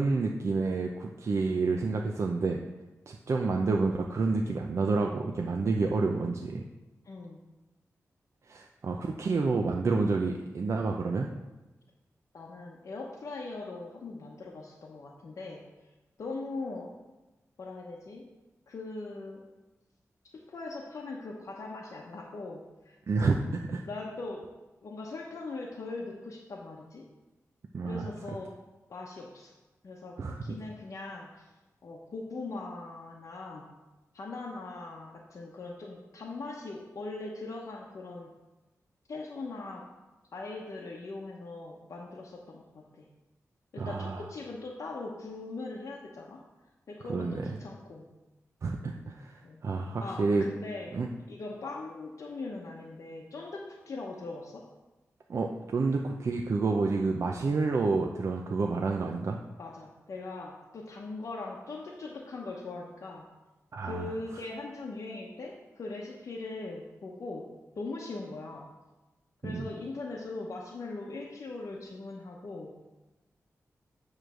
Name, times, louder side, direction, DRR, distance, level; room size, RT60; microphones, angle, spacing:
voice 1, 0.0-2.6 3.1-6.6 8.5-11.3 23.1-23.8 27.7-28.1 30.2-30.6 43.8-44.2 47.1-47.6 48.6-50.4 50.9-51.1 55.3-59.4 63.7-64.1 69.4-69.7, right 3 dB, 55° right, 1 dB, 0.5 m, -29 dB
voice 2, 7.0-7.4 12.3-15.6 16.2-16.9 17.6-18.3 18.7-19.4 20.3-23.0 23.9-24.5 24.8-27.1 27.8-28.5 28.9-29.5 29.8-31.5 31.8-33.7 34.1-38.3 39.1-39.8 40.3-43.0 43.7-46.4 46.9-48.1 49.4-49.6 50.0-51.0 51.3-54.7 59.6-63.3 63.8-67.5 67.8-68.7 69.4-72.7, left 3 dB, 65° left, -2 dB, 0.8 m, -40 dB
8.9 x 3.2 x 6.2 m, 1.1 s
wide cardioid pair, 110°, 6 cm